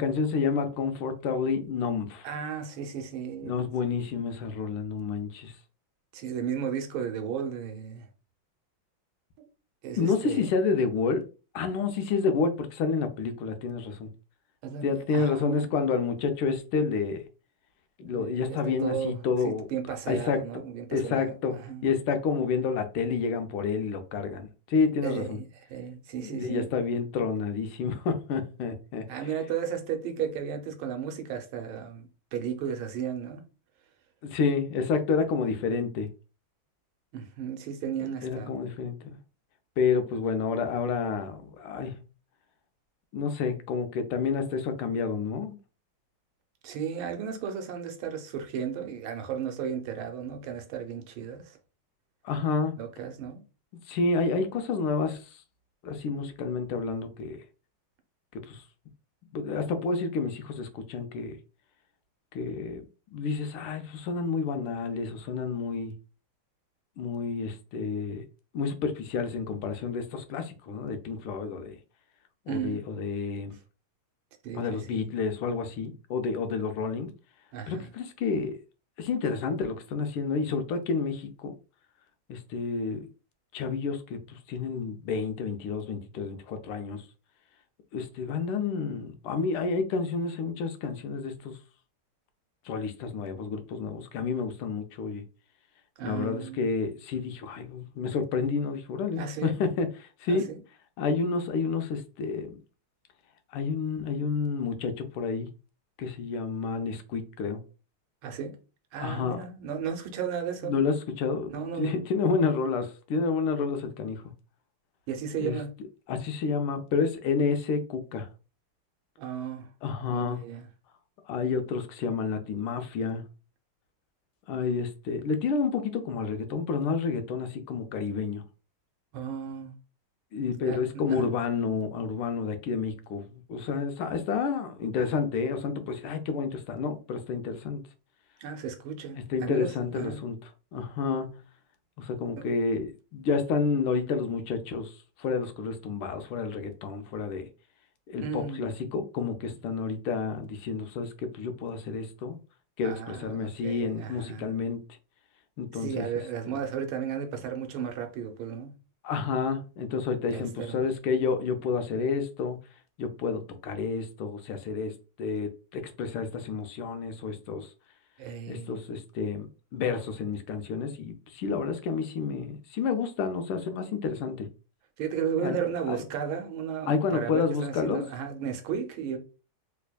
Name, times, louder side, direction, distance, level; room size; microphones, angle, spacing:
voice 1, 0.0-2.3 3.4-5.5 10.0-11.3 11.5-14.1 14.8-17.2 18.0-19.7 20.1-20.5 20.9-25.4 26.2-29.0 34.2-36.1 38.2-39.2 39.8-42.0 43.1-45.6 52.2-52.8 53.9-55.4 55.8-57.4 58.5-58.6 59.3-61.4 62.3-62.8 63.1-65.9 67.0-68.2 68.5-71.8 72.5-73.5 74.5-77.1 77.7-78.6 79.0-81.5 82.3-83.1 83.5-87.0 87.9-91.6 92.6-95.2 96.0-100.5 101.0-102.6 103.5-105.5 106.0-107.6 109.0-109.4 110.6-114.2 115.4-115.6 116.1-118.3 119.8-120.4 121.3-123.2 124.5-128.4 130.3-137.8 139.2-141.4 142.0-147.5 148.1-152.4 152.8-154.8 155.6-156.1 156.5-156.6 159.0-162.6 163.0-167.7 168.5-174.5 175.4-175.6 175.9-176.0 176.9-178.0, left 5 dB, 85° left, 1.5 m, -30 dB
voice 2, 2.2-3.6 6.1-8.1 9.4-9.5 9.8-10.5 14.6-15.7 18.0-19.2 19.4-21.8 25.0-26.7 29.1-33.4 37.1-38.5 46.6-51.6 52.8-53.4 72.5-72.8 74.4-75.0 77.5-77.9 96.0-96.6 99.2-99.6 100.3-100.6 108.2-108.6 108.9-110.8 111.5-112.0 115.1-115.7 119.2-119.7 120.1-120.7 129.1-129.7 130.6-131.3 138.4-140.2 142.4-142.5 148.2-148.7 152.8-154.5 155.8-158.7 160.3-160.8 168.2-168.8 175.0-179.2, right 7 dB, 80° right, 1.5 m, -34 dB
3.4 x 3.3 x 2.2 m
omnidirectional pair, 2.3 m